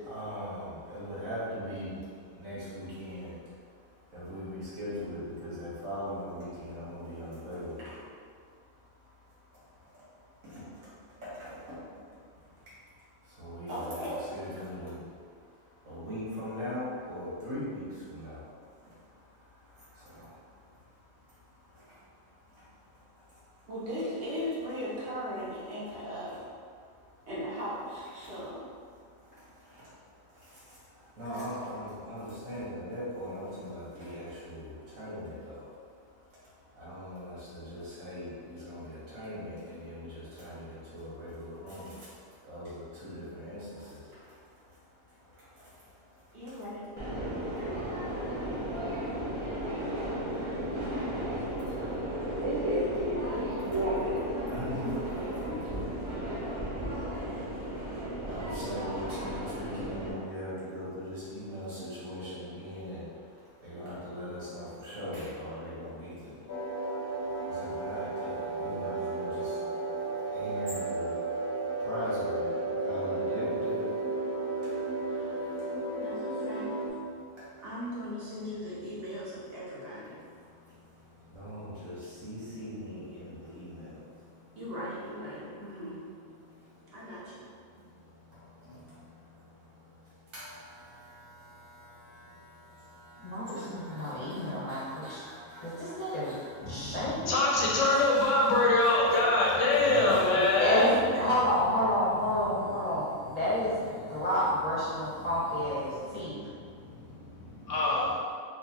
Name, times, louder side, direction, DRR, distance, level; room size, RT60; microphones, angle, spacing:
voice 1, 0.0-2.0 2.3-3.4 4.1-8.0 10.4-10.6 11.2-11.9 13.3-14.0 14.3-15.0 15.8-18.4 18.8-18.9 19.7-20.3 21.7-22.0 22.5-22.6 28.2-28.3 29.2-29.9 30.3-35.6 36.7-42.1 42.4-44.3 45.5-45.7 48.1-48.3 48.7-48.8 54.5-55.0 58.2-63.3 63.6-67.0 67.3-71.2 71.8-73.9 74.6-74.8 77.4-77.5 80.3-84.6 86.6-86.7 88.1-99.2 99.5-100.9 103.2-103.3 104.0-104.2 105.9-106.2 107.0-107.1, equal, 75° right, -10 dB, 1.7 m, -41 dB
voice 2, 13.7-14.7 23.7-26.5 27.2-28.6 46.3-46.9 52.2-52.6 54.3-55.9 75.1-75.4 76.0-76.7 77.6-80.2 84.5-86.0 86.9-87.5, equal, 50° right, -8 dB, 0.9 m, -38 dB
Subway metro underground, 47.0-60.1, equal, 35° right, 0.5 m, -33 dB
sound 1, 66.5-76.9, right 2 dB, 90° left, 1.1 m, -33 dB
voice 3, 93.2-95.2 95.6-96.3 96.7-97.3 100.4-100.9 101.1-106.4, left 1 dB, 35° left, -10 dB, 0.8 m, -30 dB
voice 4, 96.6-101.0 106.3-106.4 106.7-108.2, left 2 dB, 70° left, -3 dB, 0.9 m, -25 dB
3.9 x 2.3 x 2.8 m, 2.1 s
omnidirectional pair, 1.4 m